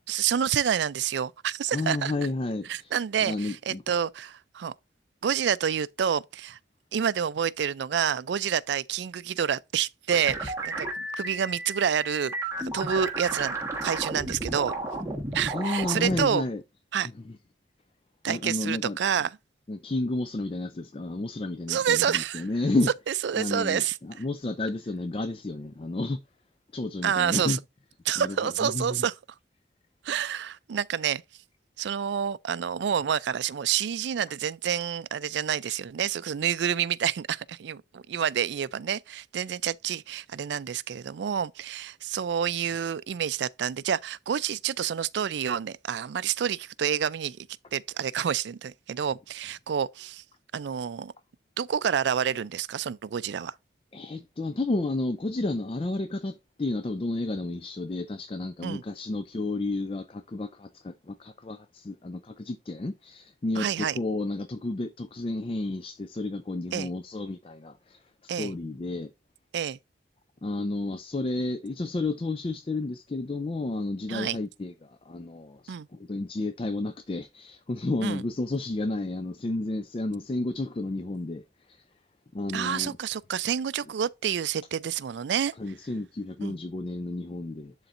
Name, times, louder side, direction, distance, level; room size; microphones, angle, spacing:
voice 1, 0.1-2.1 2.7-4.7 5.2-6.6 6.9-14.7 15.3-16.4 16.9-17.1 18.2-19.3 21.7-22.5 23.1-24.0 27.0-27.6 28.1-29.1 30.0-31.2 31.8-50.2 50.5-51.1 51.6-53.5 58.6-58.8 63.6-64.0 66.7-66.9 68.3-68.5 69.5-69.8 74.1-74.4 75.7-75.9 78.0-78.2 82.5-85.5 86.4-86.6, right 8 dB, 70° right, 0.4 m, -28 dB
voice 2, 1.7-2.9 3.2-3.8 15.5-16.6 17.3-17.4 18.3-19.0 19.7-22.9 23.4-26.2 26.7-27.6 28.2-29.1 53.9-68.0 68.4-69.1 70.4-81.4 81.7-81.8 82.3-83.0 85.6-87.7, left 2 dB, 30° left, 0.4 m, -31 dB
sound 1, 10.1-16.2, right 2 dB, 15° right, 1.3 m, -33 dB
11.5 x 3.9 x 2.5 m
head